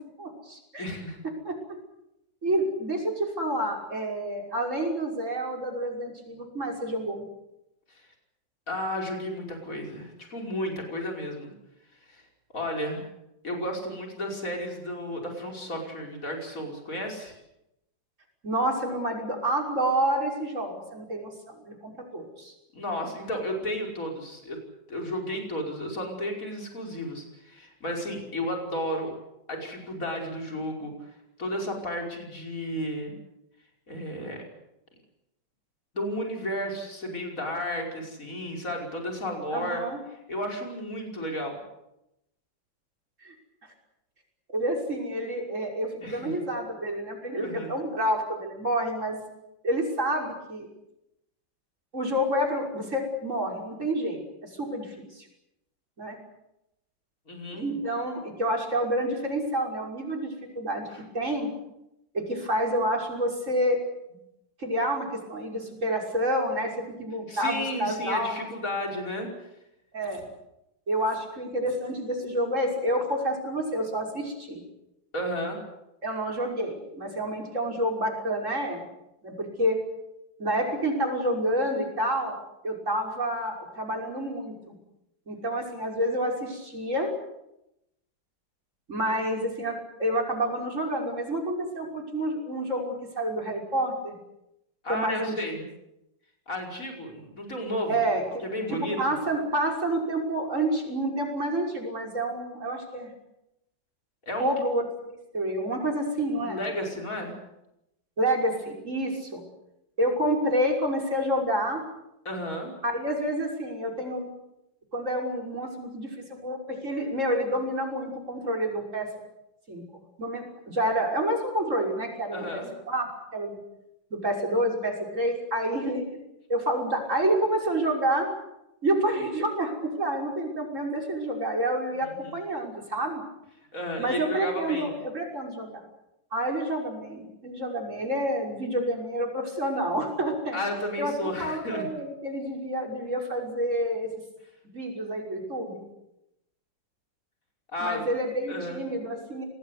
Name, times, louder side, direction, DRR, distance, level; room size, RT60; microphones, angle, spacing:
voice 1, 0.2-0.8 1.4-1.8 2.4-7.2 18.4-22.5 39.5-40.0 43.2-43.3 44.5-49.2 49.6-50.7 51.9-55.3 56.0-56.2 57.5-60.8 61.1-61.5 62.1-63.8 64.6-68.5 69.9-70.2 70.9-74.6 76.0-78.8 79.2-79.8 80.4-82.4 82.6-84.7 85.3-87.1 88.9-94.1 94.9-95.3 97.9-98.4 98.7-103.1 104.4-106.6 108.2-109.4 110.0-111.8 112.8-114.3 114.9-119.1 119.7-119.8 120.2-123.1 123.3-123.6 124.1-126.2 126.5-128.3 128.8-132.1 132.3-133.2 134.0-135.8 136.3-140.6 141.0-144.1 144.7-145.8 147.8-149.4, right 1 dB, 40° right, 1 dB, 6.2 m, -28 dB
voice 2, 0.8-1.2 7.9-8.1 8.7-11.5 12.1-12.2 12.5-13.0 13.4-17.4 22.7-24.6 24.9-29.1 29.5-31.1 31.4-33.1 33.9-34.5 35.9-39.8 40.3-41.6 46.0-46.3 47.4-47.8 57.3-57.7 60.9-61.0 67.3-69.3 75.1-75.6 94.8-95.6 96.5-98.0 98.4-99.2 104.2-104.5 106.4-107.4 112.3-112.8 122.3-122.7 132.0-132.3 133.7-134.9 140.5-141.9 147.7-148.0 148.5-148.8, equal, 45° left, 1 dB, 5.8 m, -33 dB
26.0 x 20.0 x 8.3 m, 0.87 s
omnidirectional pair, 2.0 m